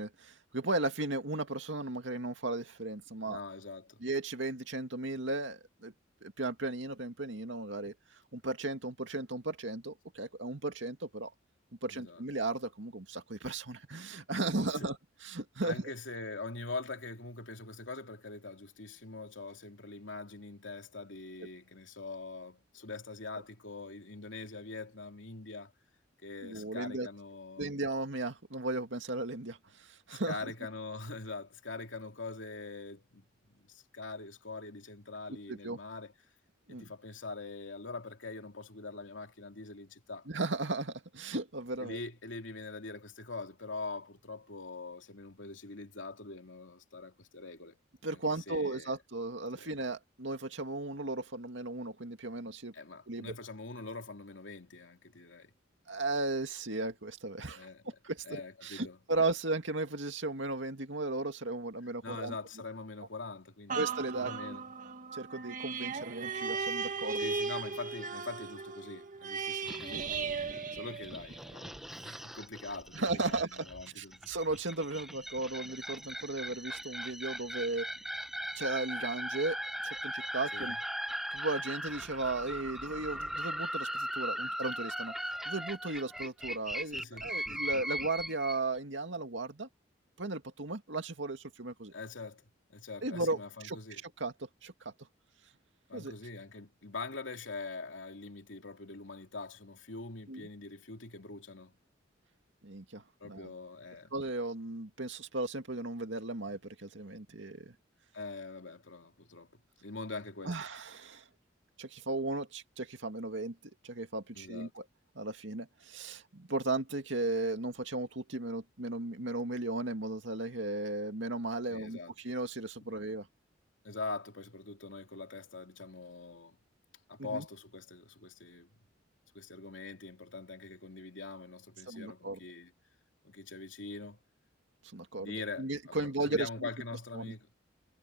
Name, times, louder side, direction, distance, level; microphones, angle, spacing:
voice 1, 0.0-3.4 4.0-5.9 6.2-7.9 8.3-11.3 11.8-15.0 15.2-15.9 21.4-21.5 26.4-27.1 27.6-30.5 35.5-35.8 36.7-36.8 40.3-42.0 48.0-52.7 53.1-53.3 55.9-57.7 58.0-62.3 63.8-64.6 65.1-67.2 72.9-73.7 74.0-77.9 78.5-79.6 79.8-80.8 81.3-85.1 85.5-89.7 90.2-91.9 93.0-93.4 93.6-94.9 95.9-96.1 100.3-100.5 102.6-103.5 104.1-107.7 110.5-111.3 111.8-113.6 113.8-114.8 115.2-122.0 122.2-123.3 127.2-127.4 131.9-132.4 134.9-136.7 137.1-137.3, right 2 dB, 75° right, 2.2 m, -36 dB
voice 2, 3.3-4.0 11.9-12.2 14.7-14.9 15.6-25.7 26.2-27.7 30.1-36.1 36.7-40.3 41.8-47.8 48.1-49.0 49.5-49.7 52.7-55.5 57.6-58.0 58.3-59.0 62.0-63.8 64.1-64.6 67.1-70.1 70.7-74.2 80.5-80.8 86.9-87.6 91.9-94.0 95.9-101.8 103.2-104.1 108.1-110.6 114.3-114.7 121.7-122.1 122.8-122.9 123.8-126.6 127.1-128.7 129.3-132.7 133.2-134.2 135.2-135.7 136.0-137.5, left 3 dB, 80° left, 2.7 m, -43 dB
sound 1, 63.7-71.5 72.1-72.2, right 5 dB, 45° right, 1.7 m, -37 dB
sound 2, 69.7-88.6, equal, ahead, 0.8 m, -39 dB
head